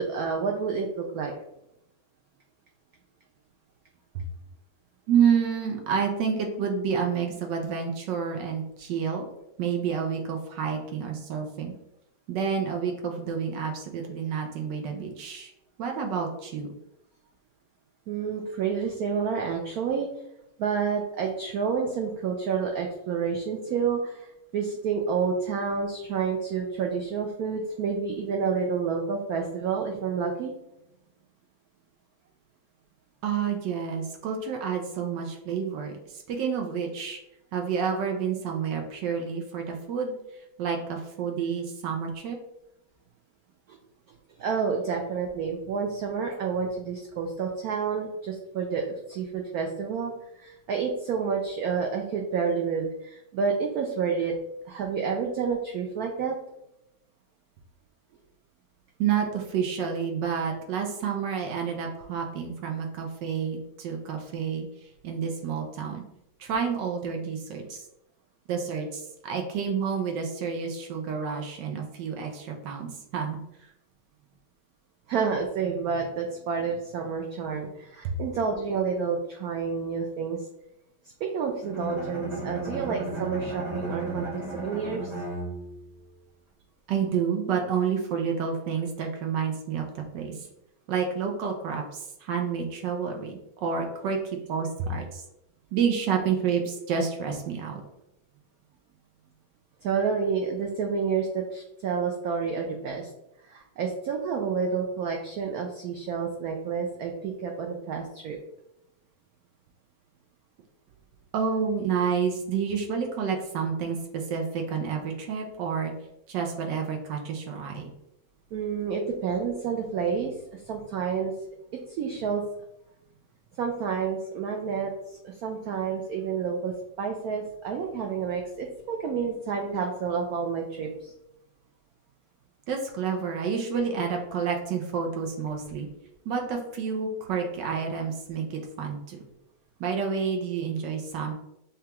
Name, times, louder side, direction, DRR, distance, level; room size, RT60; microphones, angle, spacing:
voice 1, 0.0-1.3 18.1-20.1 20.6-30.5 43.7-43.8 44.4-54.3 54.7-56.4 75.1-80.5 81.2-85.1 99.8-103.1 103.4-108.4 118.5-121.3 121.7-122.4 123.6-124.9 125.2-131.1, right 6 dB, 90° right, 2 dB, 0.8 m, -29 dB
voice 2, 5.1-9.3 9.6-11.7 12.3-15.5 15.8-16.7 33.2-37.2 37.5-40.1 40.6-42.4 59.0-66.0 66.4-67.9 68.5-73.4 78.0-78.2 86.9-90.5 90.9-95.2 95.7-97.8 111.3-115.9 116.3-117.9 132.7-135.9 136.2-139.2 139.8-141.3, right 6 dB, 75° right, 3 dB, 1.2 m, -29 dB
Bowed string instrument, 81.6-85.9, right 2 dB, 25° right, 1.1 m, -34 dB
6.7 x 2.3 x 2.9 m, 0.84 s
omnidirectional pair, 2.1 m